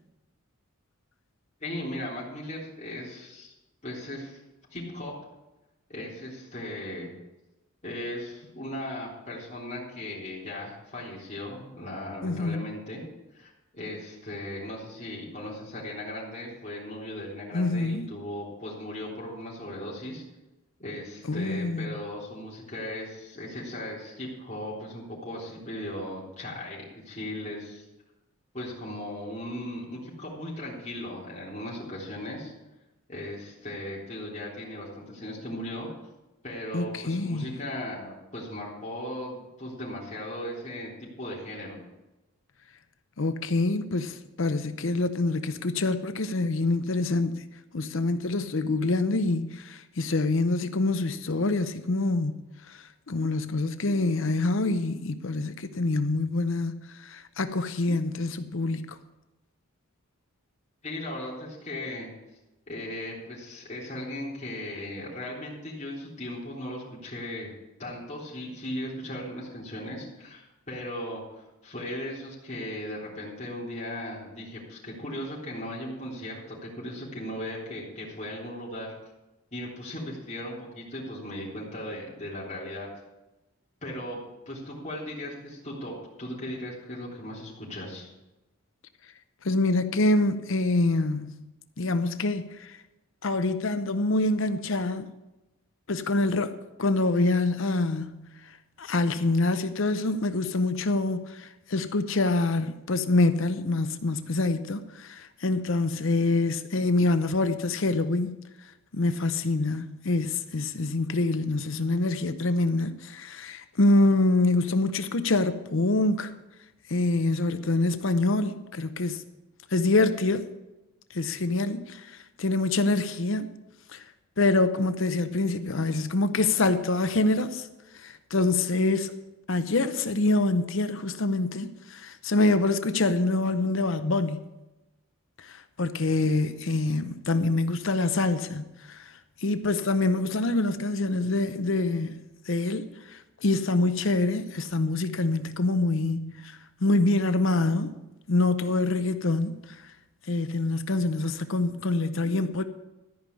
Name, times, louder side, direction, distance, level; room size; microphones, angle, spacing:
voice 1, 1.6-3.5 3.8-4.4 4.7-5.2 5.9-7.1 7.8-13.0 13.3-20.2 20.8-27.9 28.5-32.5 33.1-35.9 36.4-40.9 41.2-41.8 60.8-62.1 62.7-67.5 67.8-78.9 79.5-82.9 83.8-88.1, left 1 dB, 35° left, 3.5 m, -37 dB
voice 2, 12.2-12.7 17.5-18.1 21.3-22.0 36.7-37.5 43.2-47.5 47.7-52.4 52.7-59.0 89.4-91.4 91.8-92.8 93.2-95.1 95.9-98.3 98.8-108.4 108.9-116.3 116.9-119.2 119.7-120.5 121.1-123.5 123.9-124.0 124.4-127.7 127.9-129.1 129.5-134.4 135.4-147.9 148.3-149.8 150.3-152.6, left 2 dB, 60° left, 0.7 m, -26 dB
13.5 x 5.4 x 8.4 m
head